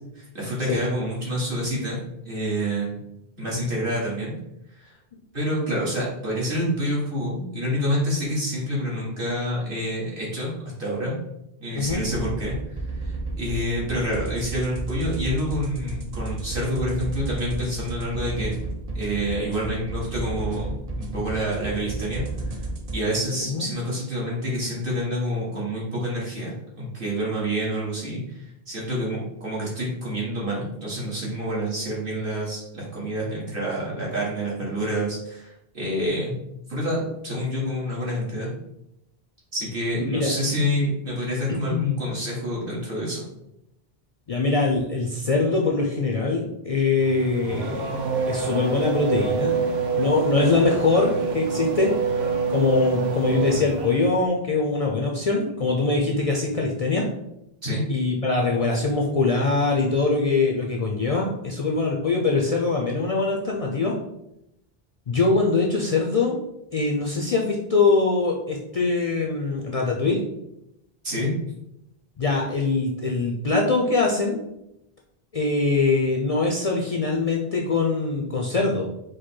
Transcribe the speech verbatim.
La fruta queda Sí, como mucho más suavecita, eh, más integrada también. Pero claro, o sea, podría ser el tuyo el jugo. Irónicamente sé que es simple, pero nunca he hecho hasta ahora. Y ni siquiera ujú, sé por qué. Eh, pero claro, ahí sería con el pollo. Y algo con, con cerdo, por ejemplo, también pensando en algo de que eh, igual me, me gusta como un poco la, la calistenia. Y a veces ujú. sí me pasa últimamente que siento que ando como con muy poca energía, aunque duerma bien o algo así. Siento que como, como que estoy comiendo mal, entonces no sé cómo balancear bien las, las comidas entre la, la carne, las verduras. Eh, fruta, según yo, como una buena cantidad. Así que no sé Mira, si me podrías dar como algún consejo dentro de eso. ya mira, el, el cerdo por lo general eh, es súper buena proteína. No, no es la mejor que existe. Como, como yo te decía, el pollo, que es una buena opción. Como tú me dijiste que haces calistenia. Sí, Y para la recuperación muscular y todo lo que, lo que conlleva, es súper bueno el pollo, pero el cerdo también es una buena alternativa. Yo cuando he hecho cerdo, eh, no sé si has visto este mm, ratatouille. sí, Ya, el, el plato que hacen eh, no es originalmente con, con cerdo.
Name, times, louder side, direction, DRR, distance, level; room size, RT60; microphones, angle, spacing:
voice 1, 0.2-2.0 2.3-3.0 3.4-4.3 4.8-4.9 5.3-11.2 11.6-12.5 12.9-18.5 18.9-22.2 22.9-36.4 36.7-38.5 39.5-43.2 57.6-57.8 71.0-71.3, equal, 60° right, -6 dB, 1.8 m, -28 dB
sound 1, 11.8-23.0, right 2 dB, 45° right, 0.7 m, -32 dB
voice 2, 40.0-40.3 41.5-41.9 44.3-49.6 49.9-51.9 52.5-57.1 57.9-64.0 65.1-66.4 66.7-70.2 72.2-74.4 75.3-78.9, left 3 dB, 45° left, -1 dB, 0.5 m, -23 dB
Race car auto racing / Accelerating revving vroom, 47.0-54.3, right 5 dB, 90° right, 0.9 m, -27 dB
4.7 x 2.2 x 4.4 m, 0.82 s
omnidirectional pair, 1.0 m